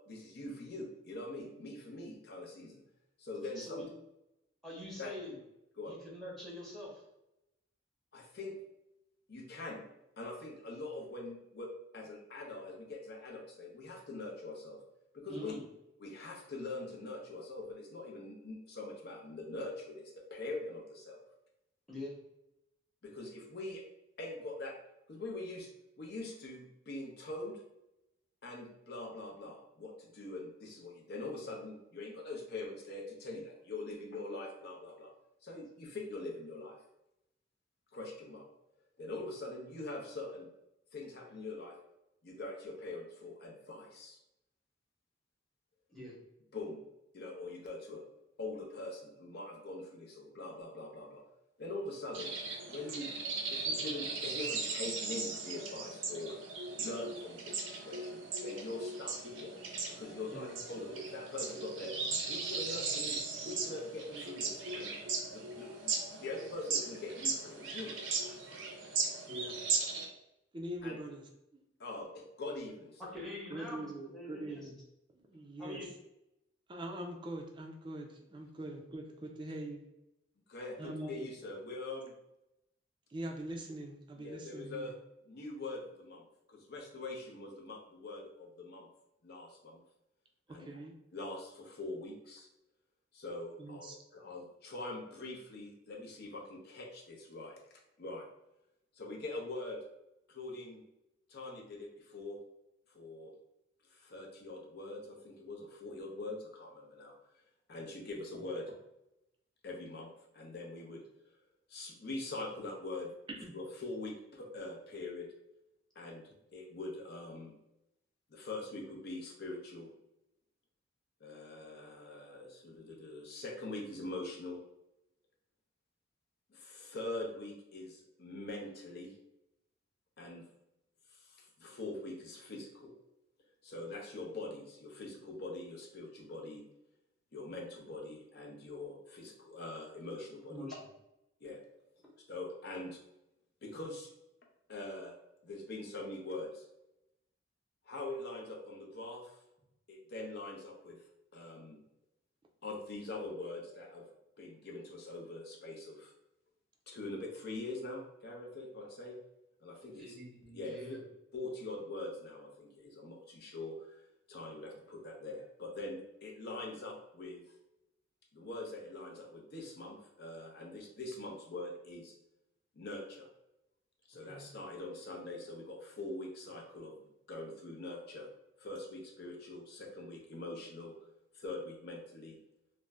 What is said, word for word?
This is you for you. You know what I mean? Me for me kind of season. So then so some, are you that, saying you can nurture yourself? I think you can. And I think a lot of when, we're, as an adult, as we get to that adult state, we have to nurture ourselves. Because mm-hmm. we, we have to learn to nurture ourselves. But it's not even so much about the nurturing, it's the parenting of the self. Yeah. Because if we ain't got that, because we were used, we're used to being told and blah, blah, blah, what to do, and this is what you do. Then all of a sudden, you ain't got those parents there to tell you that. You're living your life, blah, blah, blah. So you think you're living your life. Question mark. Then all of a sudden, you have certain things happen in your life, you go to your parents for advice. Yeah. Boom. You know, or you go to an older person who might have gone through this, or blah, blah, blah, blah, blah. Then all of a sudden, when you, if you didn't take in the advice or learn from the situation, then you're stuck here. Because you're like, oh, look, if that person's not there, who's going to nurture me? Who's going to get me through this? The only person who's going to get you through is you. Yeah. Good evening, brothers. Oh, God evening. I can hear you now. Good evening. Yes. I'm good, I'm good, I'm good, good, good to hear you. Great, good um, to hear you, sir. We're, um, yeah, I've been listening, I've been yeah, listening. There was a new word of the month, because restoration was the month, the word of the month last month. Okay. Lasts for four weeks. So yes. I'll, I'll try and briefly, let me see if I can catch this right. Right. So we get a word, Claudine, Tanya did it before, for thirty odd words, I think it was, or forty odd words, I can't remember now. And she'd give us a word every month, and then we would recycle that word for a four week uh, period, and it would, um, the first week would be spiritual, uh, so the, the second week is emotional, third week is mentally, and the fourth week is physical. So that's your bodies, your physical body, your spiritual body, your mental body, and your physical, uh, emotional body. Yeah. So, and because uh, there's been so many words, how it lines up on the graph, it then lines up with um, of these other words that have been given to us over the space of two and a bit, three years now, Gareth, I'd say. And I think it's, yeah, forty odd words now, I think it is. I'm not too sure. Tanya will have to put that there. But then it lines up with the words that it lines up with this month, uh, and this, this month's word is nurture. So that started on Sunday, so we've got a four week cycle of going through nurture. First week spiritual, second week emotional, third week mentally,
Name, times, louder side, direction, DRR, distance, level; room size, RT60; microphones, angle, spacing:
voice 1, 0.0-2.8 3.2-3.9 5.0-5.1 5.8-6.0 8.1-8.6 9.3-9.8 10.2-11.7 11.9-14.8 15.1-15.5 16.0-21.2 23.0-23.8 24.2-24.8 25.1-25.7 26.0-27.6 28.4-35.1 35.4-36.8 37.9-38.5 39.0-40.5 40.9-41.8 42.2-44.2 46.5-46.8 47.1-48.0 48.4-51.2 51.6-52.3 52.7-53.1 53.5-56.3 56.7-59.5 59.9-62.0 62.3-64.9 65.3-67.9 70.8-71.0 71.8-73.1 80.5-82.1 84.2-84.9 85.2-88.9 89.2-89.8 90.5-90.8 91.1-92.5 93.1-97.6 98.0-98.3 99.0-99.8 100.3-100.8 101.3-102.4 102.9-103.3 103.9-107.1 107.7-108.7 109.6-110.1 110.3-111.0 111.7-113.1 113.5-115.3 116.0-116.2 116.5-117.6 118.3-119.9 121.2-124.6 126.5-129.1 130.2-130.5 131.1-132.9 133.6-136.6 137.3-140.5 141.4-141.6 142.3-143.0 143.6-144.1 144.7-145.1 145.4-146.6 147.9-149.3 149.9-151.0 151.3-151.8 152.6-154.0 154.4-156.1 156.9-159.2 159.6-160.2 160.5-160.8 161.3-164.0 164.3-167.4 168.3-172.1 172.7-173.3 174.1-176.9 177.3-178.3 178.6-180.9 181.3-182.4, left 2 dB, 55° left, 0 dB, 0.6 m, -43 dB
voice 2, 3.6-3.9 4.6-5.4 5.9-7.0 15.3-15.6 21.9-22.1 45.9-46.1 60.3-60.6 69.3-69.6 73.1-74.7 75.6-75.9 80.8-81.5 140.5-140.8 160.0-161.0, left 1 dB, ahead, -5 dB, 0.8 m, -45 dB
sound 1, 52.1-70.1, right 4 dB, 75° right, 0.6 m, -38 dB
voice 3, 70.5-71.2 71.5-71.6 73.5-74.8 75.1-75.8 76.7-79.8 80.8-81.1 83.1-84.9 90.6-90.9 93.6-94.0 113.4-113.5 174.3-174.5, right 1 dB, 25° right, 1 dB, 0.4 m, -43 dB
2.5 x 2.1 x 3.3 m, 0.87 s
head